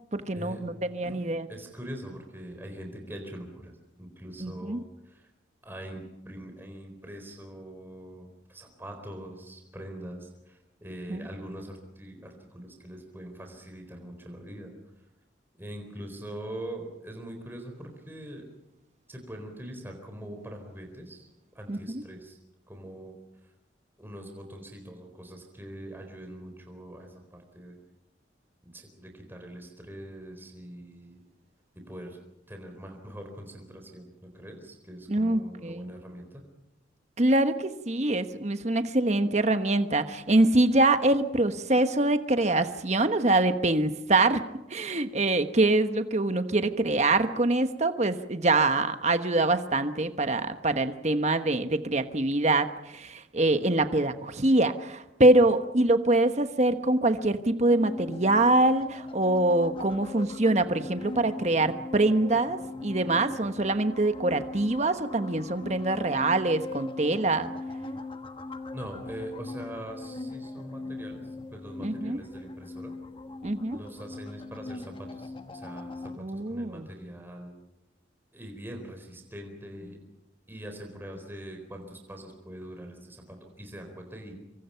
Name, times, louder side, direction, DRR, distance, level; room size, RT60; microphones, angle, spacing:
voice 1, 0.1-1.5 4.4-4.8 11.1-11.3 21.7-22.0 35.1-35.9 37.2-44.4 44.7-67.5 71.8-72.2 73.4-73.8 76.2-76.9, right 2 dB, 35° right, 9 dB, 1.2 m, -24 dB
voice 2, 1.5-3.7 4.0-5.3 5.6-14.7 15.6-18.5 19.1-21.3 21.5-22.4 22.7-23.5 24.0-27.8 28.6-31.2 31.7-32.2 32.5-36.4 68.7-72.9 73.7-77.5 78.3-80.0 80.5-84.3, right 1 dB, 10° right, 3 dB, 4.2 m, -43 dB
sound 1, 57.7-76.2, left 2 dB, 25° left, 1.1 m, -40 dB
25.5 x 25.5 x 5.8 m, 0.91 s
head